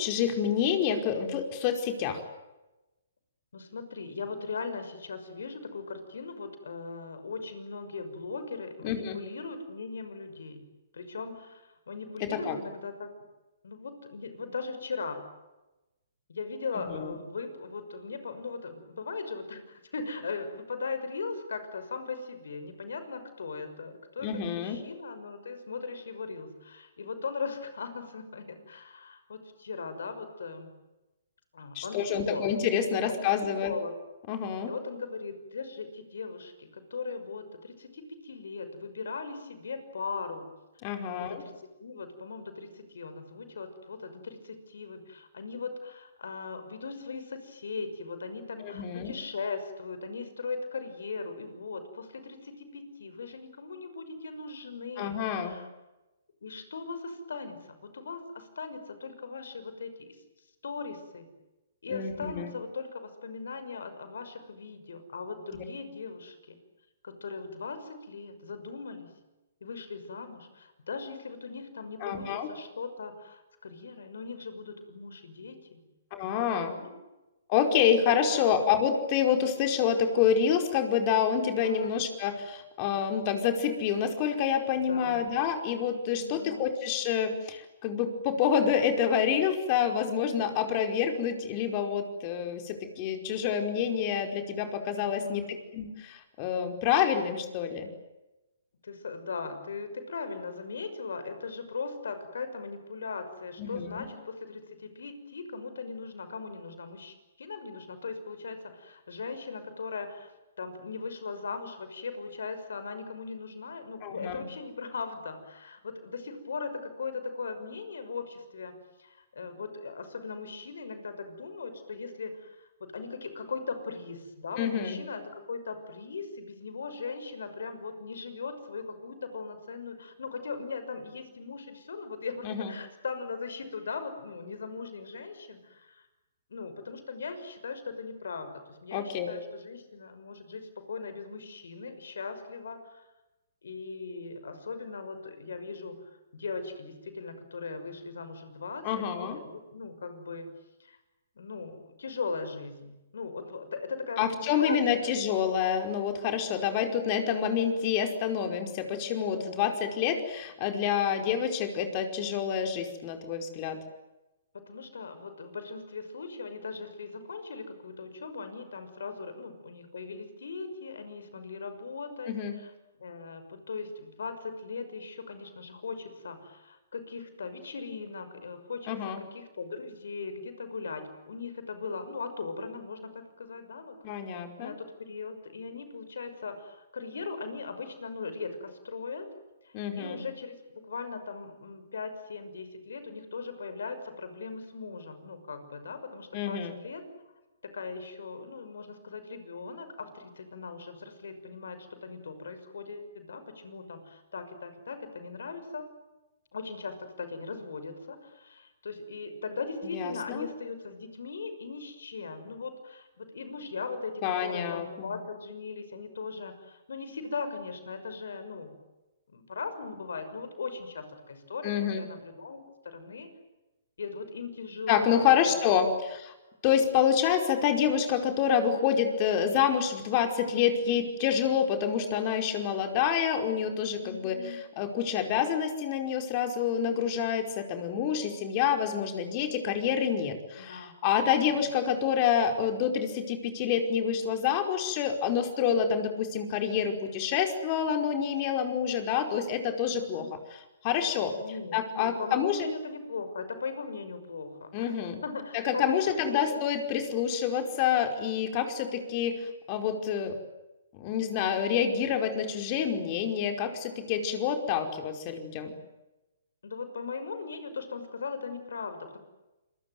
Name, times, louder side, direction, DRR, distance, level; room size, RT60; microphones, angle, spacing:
voice 1, 0.0-2.2 8.8-9.2 12.2-12.6 16.9-17.1 24.2-24.8 31.7-33.7 34.3-34.7 40.8-41.4 48.6-49.1 55.0-55.6 61.9-62.5 65.5-65.6 72.0-72.5 76.1-76.7 77.5-95.4 95.7-97.9 103.6-104.1 114.0-114.4 124.6-125.0 132.4-132.7 138.9-139.3 148.8-149.4 154.2-163.8 172.3-172.5 178.9-179.2 184.0-184.7 189.7-190.2 196.3-196.7 209.9-210.5 214.2-215.1 221.6-222.0 224.9-226.3 226.6-234.4 234.8-250.3 250.8-251.3 251.7-252.7 254.7-255.2 255.5-260.4 260.9-265.7, left 8 dB, 35° left, 5 dB, 5.0 m, -27 dB
voice 2, 3.5-10.6 10.9-13.1 13.6-15.2 16.3-30.7 31.5-32.5 33.1-33.2 33.6-33.9 34.7-40.5 41.1-55.7 56.4-60.1 60.6-61.3 61.8-66.5 67.0-69.1 69.6-75.8 76.5-77.0 78.4-78.5 81.6-82.0 84.9-85.2 86.2-86.6 95.0-95.5 98.8-118.7 119.0-136.1 136.5-143.0 143.6-150.5 150.8-151.0 151.4-155.1 164.7-172.3 172.6-172.7 173.0-184.2 184.6-189.3 189.6-197.0 197.6-205.8 206.5-218.8 219.3-223.3 224.0-225.1 225.4-225.6 234.0-234.6 240.6-240.9 241.5-241.7 249.9-250.3 251.4-254.9 255.2-256.6 266.6-269.2, left 4 dB, 75° left, 10 dB, 6.1 m, -39 dB
27.0 x 23.0 x 9.5 m, 1.0 s
hypercardioid pair, 135°, 0 cm